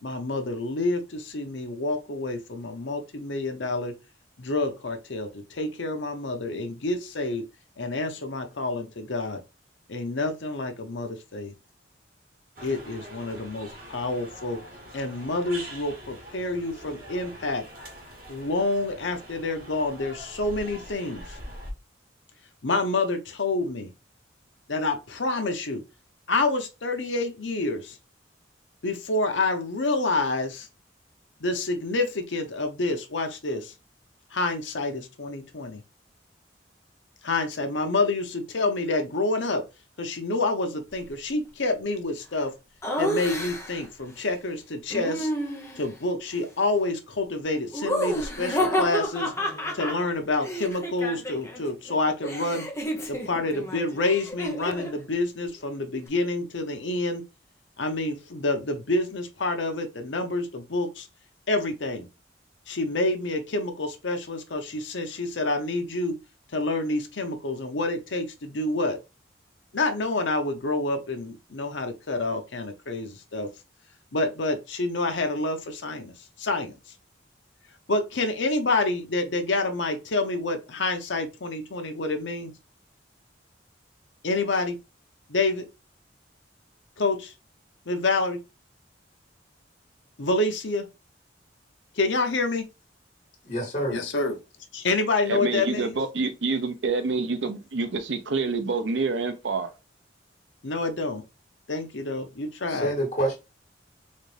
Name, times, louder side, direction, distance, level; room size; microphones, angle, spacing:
voice 1, 0.0-3.9 4.4-7.4 7.8-9.4 9.9-11.5 12.6-14.6 14.9-17.6 18.3-21.4 22.6-23.9 24.7-25.8 26.3-28.0 28.8-30.7 31.4-33.7 34.3-35.8 37.2-39.6 40.0-42.5 43.0-45.3 45.8-49.3 49.7-52.7 53.1-57.2 57.8-61.1 61.5-62.1 62.7-66.1 66.5-69.0 69.7-73.5 74.1-76.7 77.9-82.5 84.2-84.8 85.3-85.6 87.0-87.3 87.9-88.4 90.2-90.8 91.9-92.7 93.9-94.4 94.7-96.0 100.6-101.2 101.7-102.9, left 2 dB, 90° left, 0.9 m, -28 dB
sound 1, 12.6-21.7, equal, 50° right, 1.5 m, -44 dB
Laughter, 42.8-43.9 44.9-45.9 47.7-51.6 51.9-55.0, equal, 15° left, 0.8 m, -30 dB
voice 2, 93.4-94.0 102.7-103.4, right 1 dB, 40° left, 1.7 m, -27 dB
voice 3, 95.3-99.7, right 4 dB, 80° right, 0.7 m, -27 dB
4.2 x 2.6 x 3.3 m
head